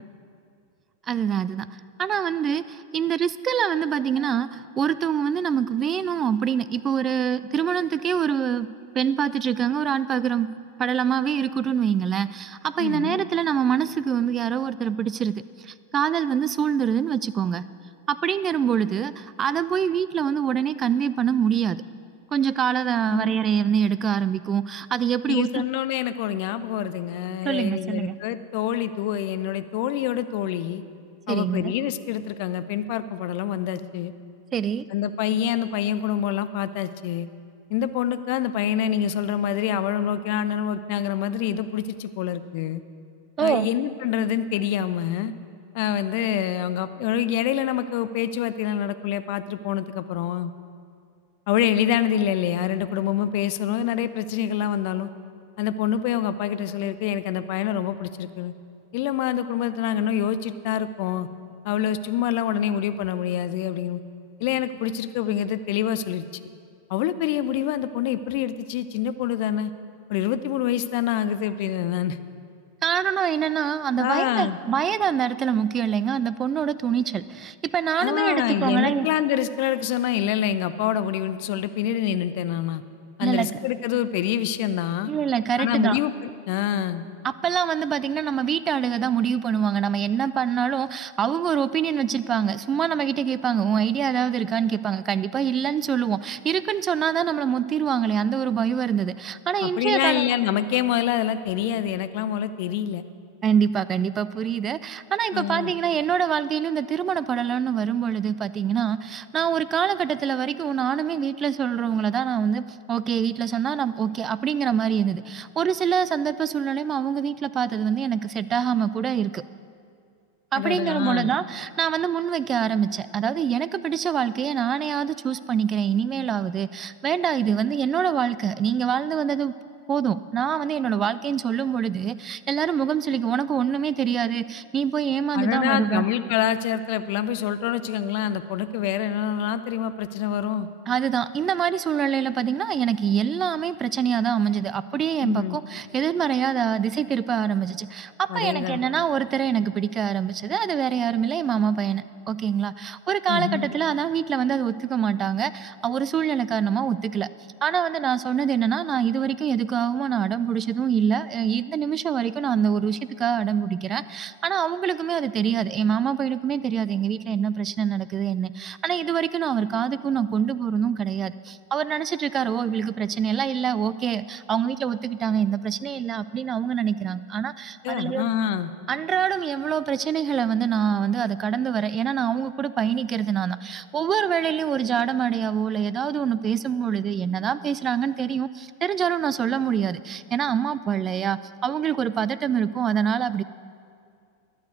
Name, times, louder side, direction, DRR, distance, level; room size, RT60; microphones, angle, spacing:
voice 1, 1.1-1.7 2.0-8.7 8.9-10.5 10.8-17.6 18.1-21.8 22.3-25.6 27.4-28.2 31.3-31.7 34.5-34.9 43.4-43.7 72.8-79.1 83.2-83.5 85.1-86.0 87.2-100.3 103.4-119.4 120.5-129.5 129.9-136.0 140.9-157.3 157.6-178.3 178.9-193.4, right 8 dB, 25° right, 15 dB, 0.3 m, -25 dB
voice 2, 12.8-13.2 23.1-23.3 25.3-30.8 31.3-34.1 34.9-37.3 37.7-42.8 43.4-45.3 45.7-50.5 51.5-55.1 55.6-58.5 58.9-61.3 61.6-64.0 64.4-66.3 66.9-69.7 70.1-72.2 74.0-74.6 78.0-82.8 83.2-85.1 85.6-87.0 99.6-103.0 105.3-105.7 120.6-121.3 135.3-140.7 145.2-145.6 148.3-148.8 153.3-153.7 177.8-178.7, left 10 dB, 50° left, 13 dB, 0.5 m, -26 dB
11.5 x 6.6 x 9.2 m, 2.3 s
figure-of-eight pair, 90°, 0 cm